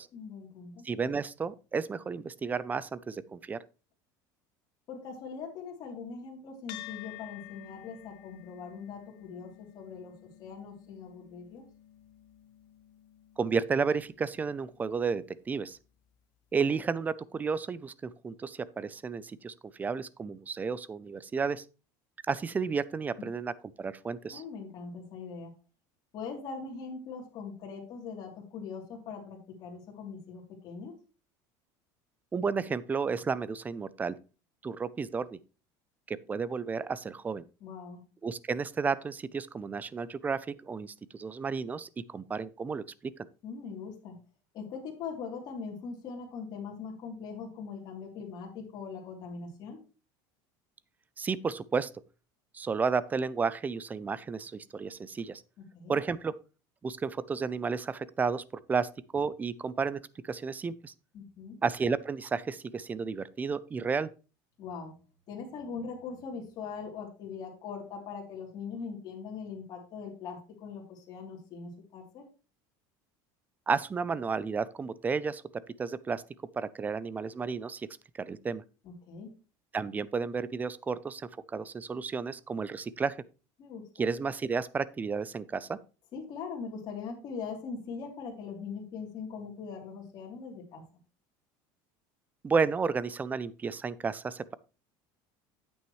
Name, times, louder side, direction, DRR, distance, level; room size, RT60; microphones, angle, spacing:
voice 1, 0.1-0.8 4.9-11.6 24.3-25.5 26.1-30.9 37.6-38.0 43.4-44.2 44.5-49.8 55.7-55.9 61.1-61.6 64.6-65.0 65.3-72.2 78.8-79.3 83.6-84.1 86.1-90.8, left 5 dB, 45° left, -1 dB, 3.1 m, -41 dB
voice 2, 0.8-3.6 13.4-15.8 16.5-21.6 22.3-23.5 23.8-24.4 32.3-34.2 34.6-35.4 36.1-37.4 38.2-43.1 51.2-51.9 52.5-55.4 55.9-56.3 56.8-60.9 61.6-64.1 73.7-75.4 75.8-76.2 76.6-77.9 78.2-78.6 79.7-83.2 84.0-85.8 92.4-94.5, right 5 dB, 15° right, 18 dB, 0.5 m, -32 dB
sound 1, 6.7-15.3, left 14 dB, 80° left, 0.9 m, -51 dB
9.3 x 8.5 x 3.1 m, 0.33 s
cardioid pair, 150°, 10 cm